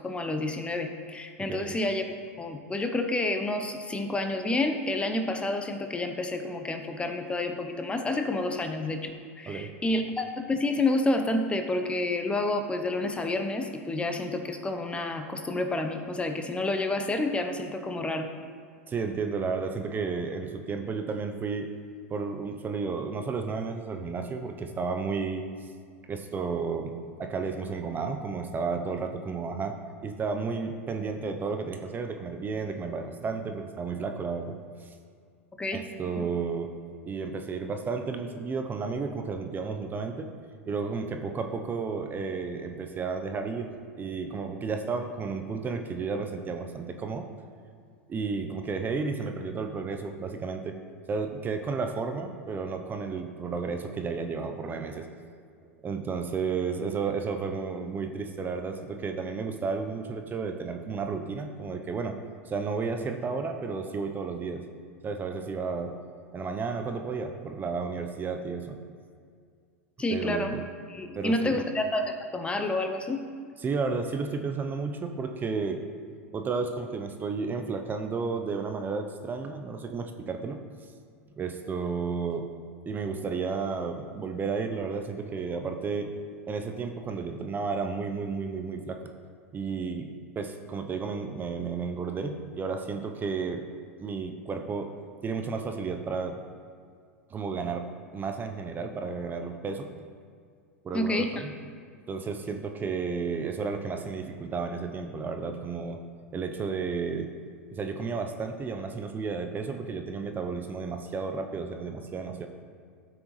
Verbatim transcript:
como a los diecinueve. Entonces sí, ya llevo, pues yo creo que unos cinco años bien. El año pasado siento que ya empecé como que a enfocarme todavía un poquito más, hace como dos años de hecho. Okay. Y pues sí, sí me gusta bastante porque lo hago pues de lunes a viernes y pues ya siento que es como una costumbre para mí, o sea que si no lo llego a hacer ya me siento como raro. Sí, entiendo, la verdad, siento que en su tiempo yo también fui por un sólido, no solo los nueve meses al gimnasio, porque estaba muy, esto, acá le decimos engomado, como estaba todo el rato como, ajá, y estaba muy pendiente de todo lo que tenía que hacer, de comer bien, de comer bastante, porque estaba muy flaco, la verdad. Ok. Esto, y empecé a ir bastante muy seguido con un amigo y como que nos sentíamos mutuamente, y luego como que poco a poco eh, empecé a dejar ir, y como que ya estaba como en un punto en el que yo ya me sentía bastante cómodo, y como que dejé ir y se me perdió todo el progreso, básicamente. O sea, quedé con la forma, pero no con el progreso que ya había llevado por nueve meses. Entonces, eso, eso fue muy, muy triste, la verdad. Siento que también me gustaba mucho el hecho de tener como una rutina, como de que, bueno, o sea, no voy a cierta hora, pero sí voy todos los días. ¿Sabes? A veces iba en la mañana, cuando podía, por la universidad y eso. Sí, pero, claro. Pero ¿Y no sí. te gustaría tomarlo o algo así? Sí, la verdad sí lo estoy pensando mucho porque otra vez como que me estoy enflacando de una manera extraña, no sé cómo explicártelo. Esto, y me gustaría volver a ir, la verdad siento que aparte en ese tiempo cuando yo entrenaba era muy, muy, muy, muy, muy flaco. Y pues como te digo me, me, me engordé y ahora siento que mi cuerpo tiene mucha más facilidad para como ganar masa en general, para ganar peso. Por alguna Ok. razón. Entonces siento que eso era lo que más se me dificultaba en ese tiempo, la verdad, como el hecho de, o sea, yo comía bastante y aún así no subía de peso porque yo tenía un metabolismo demasiado rápido, o sea, demasiado, demasiado.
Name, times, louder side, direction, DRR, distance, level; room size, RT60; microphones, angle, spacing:
voice 1, 0.0-2.0 2.4-9.1 9.4-18.3 35.6-35.8 70.0-70.6 70.9-73.2 100.9-101.4, left 2 dB, 15° left, 6 dB, 0.8 m, -29 dB
voice 2, 1.5-1.8 9.5-9.7 18.9-21.7 22.1-25.7 26.1-29.8 30.0-35.0 35.7-36.7 37.0-40.3 40.7-47.3 48.1-50.8 51.1-55.1 55.8-62.1 62.5-64.7 65.0-66.0 66.3-68.8 70.1-70.7 71.2-71.6 73.6-75.8 76.3-80.6 81.4-82.5 82.9-86.1 86.5-89.1 89.5-93.6 94.0-94.9 95.2-96.4 97.3-99.9 100.8-101.6 102.1-106.0 106.3-107.3 107.7-112.5, right 5 dB, 25° right, 5 dB, 0.7 m, -32 dB
13.0 x 6.2 x 3.2 m, 2.1 s
hypercardioid pair, 100°, 8 cm